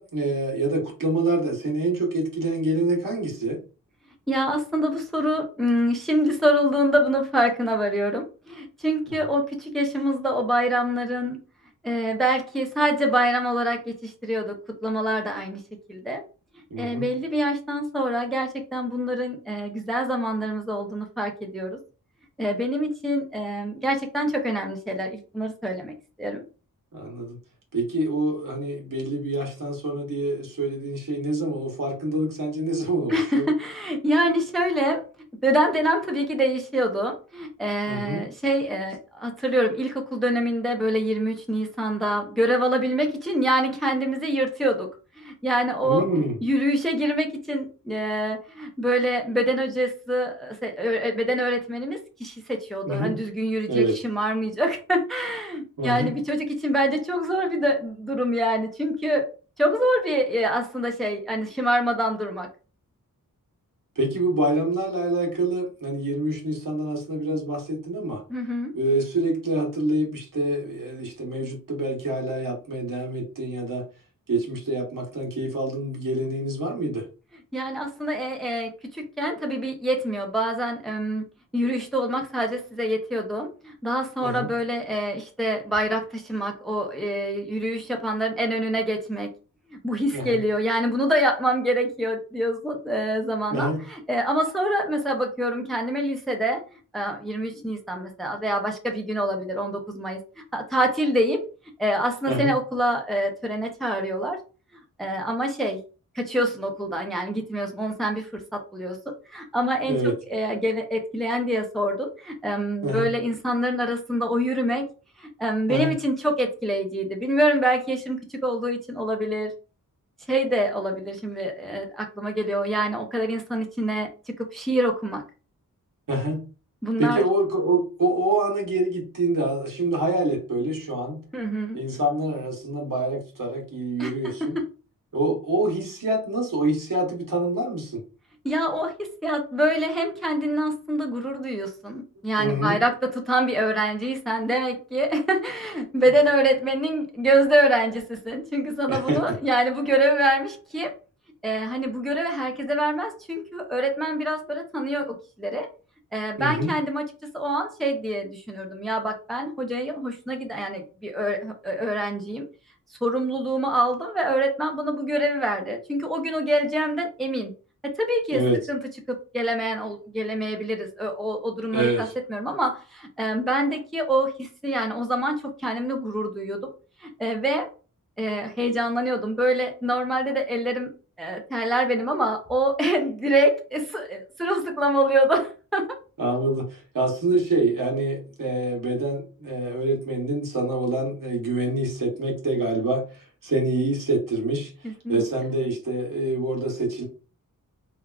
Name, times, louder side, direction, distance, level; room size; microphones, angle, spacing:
voice 1, 0.0-3.6 16.7-17.1 26.9-27.4 27.7-33.5 37.9-38.2 45.8-46.4 52.9-53.2 53.7-53.9 55.8-56.1 64.0-68.2 68.7-73.8 74.3-77.0 84.2-84.5 90.1-90.4 93.5-93.8 102.3-102.5 109.9-110.1 112.8-113.1 115.7-115.9 126.1-126.4 127.0-131.2 131.7-134.5 135.1-138.0 142.4-142.8 148.9-149.2 156.4-156.7 168.3-168.6 171.7-172.1 186.2-193.1 193.4-194.7 195.1-197.1, right 2 dB, 65° right, 1.1 m, -26 dB
voice 2, 4.3-11.4 11.8-14.6 14.8-15.6 15.9-16.2 16.8-21.8 22.4-26.4 33.1-35.0 35.4-44.9 45.2-59.3 59.6-62.5 68.3-68.7 77.5-81.2 81.5-89.3 89.8-96.6 96.9-100.2 100.5-101.4 101.8-104.4 105.0-105.8 106.1-114.8 115.2-119.5 120.3-124.1 124.4-125.2 126.8-127.2 131.3-131.8 134.0-134.6 138.4-150.9 151.4-155.7 156.1-157.0 157.3-162.5 163.0-167.5 168.0-168.4 168.7-168.8 169.1-176.7 177.0-177.7 178.2-180.9 181.2-186.0 194.8-195.5, right 1 dB, ahead, 0.5 m, -25 dB
3.3 x 2.3 x 2.3 m
wide cardioid pair, 90°, 35 cm